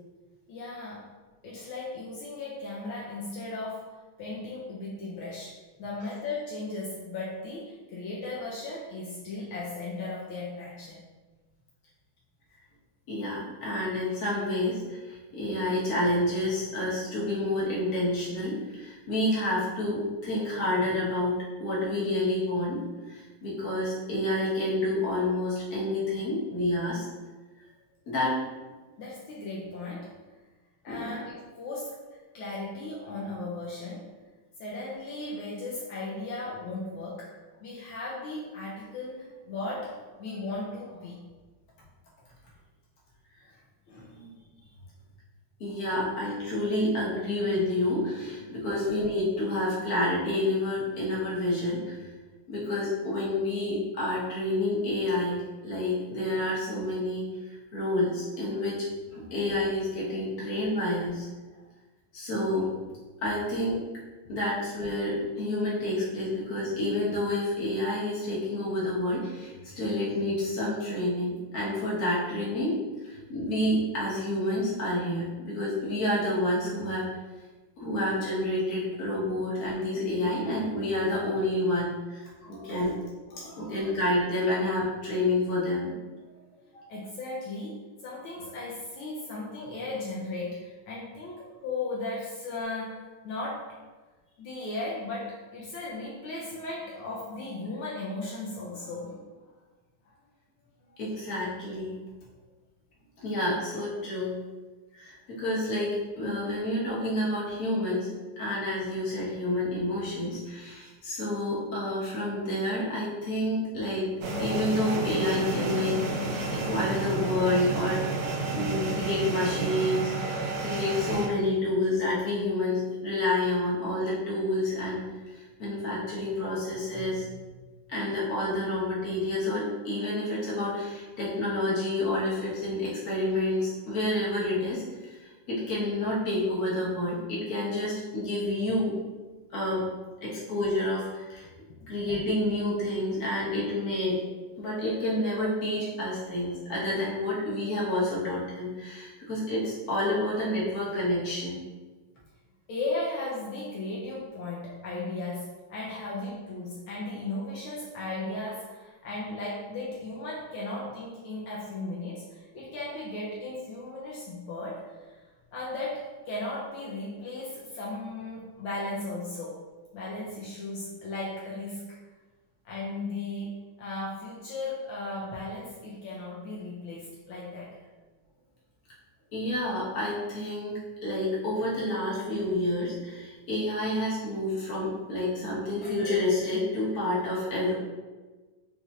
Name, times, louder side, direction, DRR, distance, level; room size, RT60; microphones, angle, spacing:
voice 1, 0.5-1.1 1.4-11.0 29.0-30.1 30.8-31.9 32.3-34.1 34.6-37.3 37.6-41.2 43.9-44.2 48.3-48.8 59.2-59.3 60.6-60.7 61.5-61.6 79.2-79.4 82.4-82.8 83.3-83.9 86.2-86.4 86.7-87.7 88.0-93.7 94.4-99.2 152.7-165.1 165.5-169.6 169.9-171.8 172.6-177.8, left 2 dB, 75° left, -5 dB, 1.5 m, -36 dB
voice 2, 13.1-27.0 28.1-28.4 30.9-31.2 44.1-44.3 45.6-52.1 52.5-57.3 57.7-58.8 59.1-61.3 62.1-62.7 63.2-63.8 64.3-77.1 77.8-82.9 83.6-85.9 101.0-102.0 103.2-104.4 105.0-105.9 106.2-108.1 108.4-114.1 114.4-118.0 118.6-125.1 125.3-127.4 127.9-138.9 139.5-139.9 140.2-141.5 141.9-144.2 144.6-151.6 179.3-180.7 181.0-187.7, left 1 dB, 50° left, -7 dB, 1.6 m, -29 dB
sound 1, 114.2-121.3, right 2 dB, 75° right, 0.8 m, -31 dB
5.3 x 3.2 x 2.4 m, 1.3 s
omnidirectional pair, 2.4 m